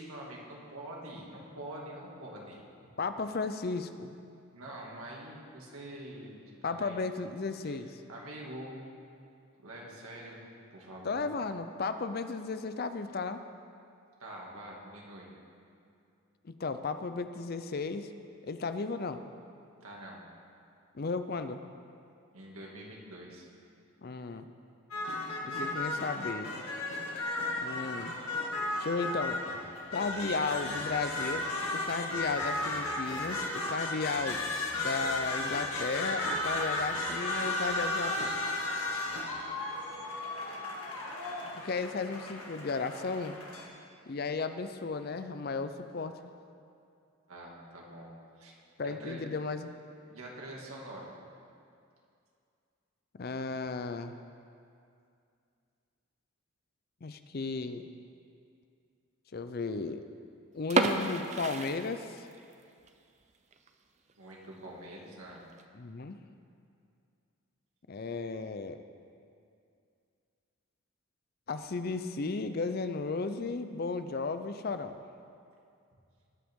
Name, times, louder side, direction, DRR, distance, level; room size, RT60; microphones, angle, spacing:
voice 1, 0.0-2.6 4.5-7.0 7.6-7.8 8.1-8.9 9.6-10.4 10.7-11.3 14.2-15.3 19.8-20.2 22.3-23.5 47.3-49.3 50.1-51.1 64.2-65.4, right 1 dB, 80° right, -3 dB, 2.2 m, -45 dB
voice 2, 3.0-4.2 6.6-8.0 11.0-13.4 16.4-18.1 18.4-19.2 20.9-21.6 24.0-24.5 25.4-26.5 27.6-28.1 28.8-29.4 29.9-31.4 31.7-34.4 34.7-38.4 41.4-43.4 44.1-46.2 48.8-49.7 53.1-54.2 57.0-57.8 59.3-60.0 60.5-62.3 65.7-66.2 67.9-68.8 71.5-75.0, left 4 dB, 45° left, 10 dB, 0.5 m, -34 dB
sound 1, 24.9-43.6, left 2 dB, 85° left, 2.0 m, -34 dB
sound 2, 60.6-62.5 62.9-63.0 63.5-63.7 64.1-64.2 64.4-64.5 65.3-65.6, right 3 dB, 30° right, 0.5 m, -31 dB
19.0 x 8.8 x 3.7 m, 2.4 s
head